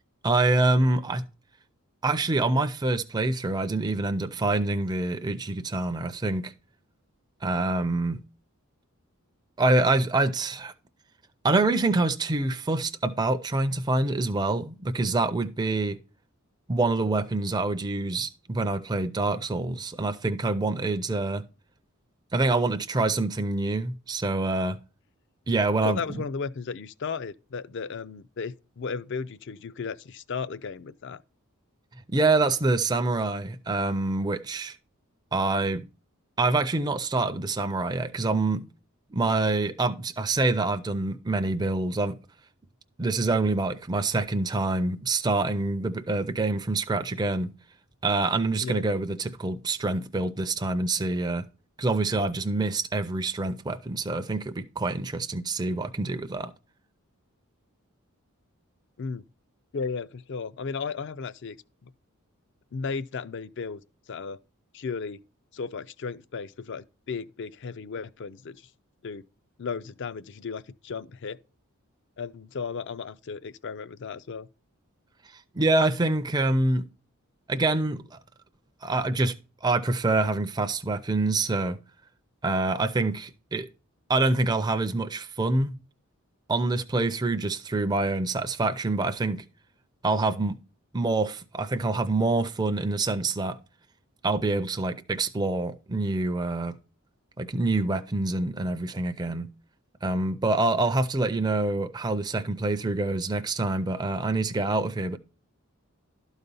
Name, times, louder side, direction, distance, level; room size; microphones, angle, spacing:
voice 1, 0.2-1.2 2.0-6.5 7.4-8.2 9.6-10.7 11.4-16.0 16.7-21.4 22.3-24.8 25.5-26.0 32.1-34.8 35.3-35.8 36.4-38.7 39.1-42.2 43.0-47.5 48.0-51.5 51.8-56.5 75.5-76.9 77.5-78.2 78.8-79.3 79.6-81.8 82.4-83.7 84.1-85.8 86.5-89.4 90.0-90.6 90.9-93.6 94.2-96.8 97.4-99.5 100.0-105.2, right 2 dB, 20° right, 0.4 m, -26 dB
voice 2, 25.8-31.2 48.6-48.8 59.0-59.2 59.7-61.6 61.8-61.9 62.7-63.8 64.1-64.4 64.7-65.2 65.5-68.6 69.0-69.2 69.6-71.4 72.2-74.5, left 5 dB, 55° left, 0.4 m, -35 dB
12.0 x 4.0 x 5.4 m
head